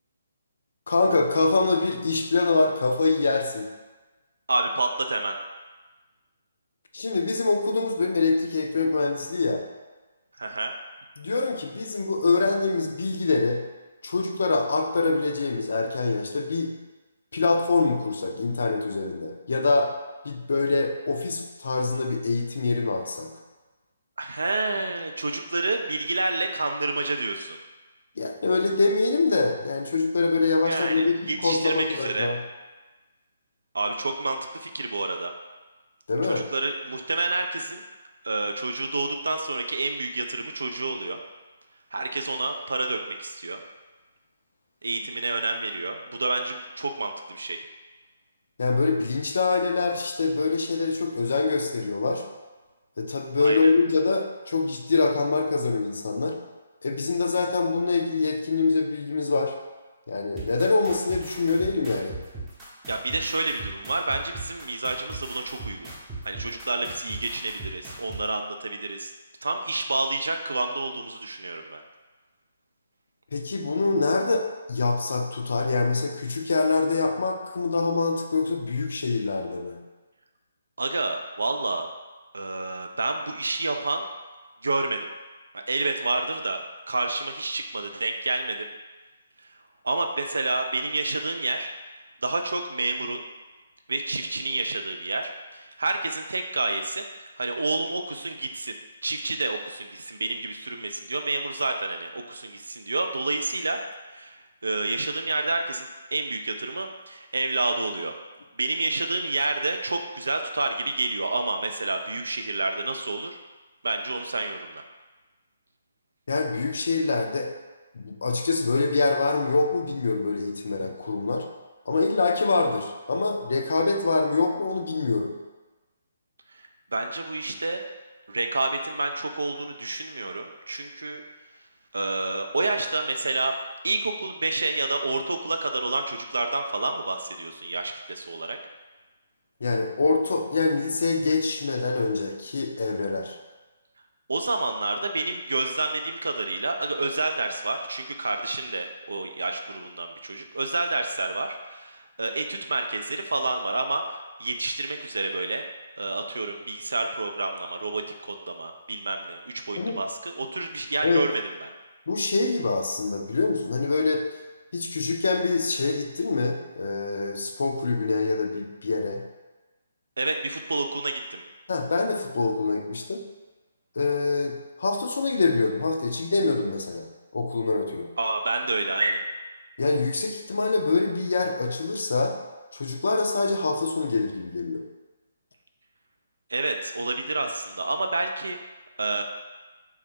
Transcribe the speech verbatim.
Kanka kafamda bir iş planı var, kafayı yersin. Abi patlat hemen. Şimdi bizim okulumuz bir elektrik elektronik mühendisliği ya. Hı hı. Diyorum ki bizim bu öğrendiğimiz bilgileri çocuklara aktarabileceğimiz erken yaşta bir platform mu kursak internet üzerinde? Ya da bir böyle ofis tarzında bir eğitim yeri mi açsak? He, çocukları bilgilerle kandırmaca diyorsun. Yani öyle demeyelim de yani çocuklara böyle yavaştan Yani böyle bir kodlama yetiştirmek üzere. falan. Abi çok mantıklı fikir bu arada. Değil mi? Çocukları muhtemelen herkesin e, çocuğu doğduktan sonraki en büyük yatırımı çocuğu oluyor. Herkes ona para dökmek istiyor. Eğitimine önem veriyor. Bu da bence çok mantıklı bir şey. Yani böyle bilinçli aileler işte böyle şeylere çok özen gösteriyorlar. E tabii böyle Aynen. olunca da çok ciddi rakamlar kazanıyor insanlar. E bizim de zaten bununla ilgili yetkinliğimiz ve bilgimiz var. Yani neden olmasın diye düşünmüyor değilim yani. Ya bir de şöyle bir durum var. Bence bizim mizacımız da buna çok uygun. Hani çocuklarla biz iyi geçinebiliriz. Onlara anlatabiliriz. Tam iş bağlayacak kıvamda olduğumuzu düşünüyorum ben. Peki bunu nerede yapsak tutar? Yani mesela küçük yerlerde yapmak mı daha mantıklı yoksa büyük şehirlerde mi? Aga valla e, ben bu işi yapan görmedim. Ha, elbet vardır da karşıma hiç çıkmadı, denk gelmedi. Ama mesela benim yaşadığım yer daha çok memurun ve çiftçinin yaşadığı bir yer. Herkesin tek gayesi hani oğlum okusun gitsin, çiftçi de okusun gitsin, benim gibi sürünmesin diyor. Memur zaten hani okusun gitsin diyor. Dolayısıyla e, yaşadığım yerde herkesin en büyük yatırımı evladı oluyor. Benim yaşadığım yerde çok güzel tutar gibi geliyor ama mesela büyük şehirlerde nasıl olur? Bence onu sen yorumla. Yani büyük şehirlerde açıkçası böyle bir yer var mı yok mu bilmiyorum böyle eğitim veren kurumlar. Ama illaki vardır. Ama rekabet var mı yok mu onu bilmiyorum. Bence bu işte rekabetin ben çok olduğunu düşünmüyorum. Çünkü e, o yaşta mesela ilkokul beşe ya da ortaokula kadar olan çocuklardan falan mı bahsediyorsun yaş kitlesi olarak? Yani orta yani liseye geçmeden önceki evreler. O zamanlarda benim gözlemlediğim kadarıyla hani özel ders var. Çünkü kardeşim de o yaş grubundan bir çocuk. Özel dersler var. E, etüt merkezleri falan var ama yetiştirmek üzere böyle e, atıyorum bilgisayar programlama, robotik kodlama, bilmem ne, üç boyutlu baskı o tür bir yer Evet. görmedim ben. Bu şey gibi aslında biliyor musun? Hani böyle hiç küçükken bir şeye gittin mi? Ee, spor kulübüne ya da bir, bir yere. Evet bir futbol okuluna gittim. Ha, ben de futbol okuluna gitmiştim. Ee, hafta sonu gidebiliyordum. Hafta içi gidemiyordum mesela. Okulumdan ötürü. Aa ben de öyle aynen. Yani yüksek ihtimalle böyle bir yer açılırsa çocuklar da sadece hafta sonu gelir gibi geliyor. Evet olabilir aslında ama belki e,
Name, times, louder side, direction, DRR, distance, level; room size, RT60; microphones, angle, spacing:
voice 1, 0.9-3.7 6.9-9.7 11.2-13.7 14.0-16.7 17.3-19.9 20.2-23.3 28.2-32.4 36.1-36.5 48.6-52.2 53.0-56.4 56.8-59.6 60.1-62.2 73.3-79.8 116.3-117.5 117.9-121.5 121.9-125.4 139.6-143.4 159.8-160.0 161.0-161.2 162.1-164.3 164.7-169.2 171.7-173.3 174.0-177.1 177.3-178.1 179.8-182.4 182.7-184.8, left 3 dB, 55° left, 4 dB, 0.4 m, -25 dB
voice 2, 4.5-5.4 10.4-10.7 24.2-27.6 30.6-32.3 33.7-35.3 36.2-37.8 38.2-41.2 41.9-43.6 44.8-47.6 53.4-53.7 62.9-65.9 66.2-69.1 69.4-71.8 80.8-81.9 82.3-84.1 84.6-85.1 85.5-86.6 86.9-88.7 89.4-89.6 89.8-91.7 92.2-93.2 93.9-98.7 99.0-103.8 104.1-108.1 108.6-113.4 113.8-114.8 126.5-127.8 128.3-131.2 131.9-133.5 133.8-138.6 144.3-155.7 156.0-161.7 170.2-171.4 178.2-179.2 186.5-188.6 189.0-189.2, right 2 dB, 65° right, 5 dB, 0.4 m, -29 dB
sound 1, 60.3-68.2, right 3 dB, 10° right, 0.7 m, -38 dB
3.5 x 2.1 x 4.2 m, 1.2 s
figure-of-eight pair, 135°, 0 cm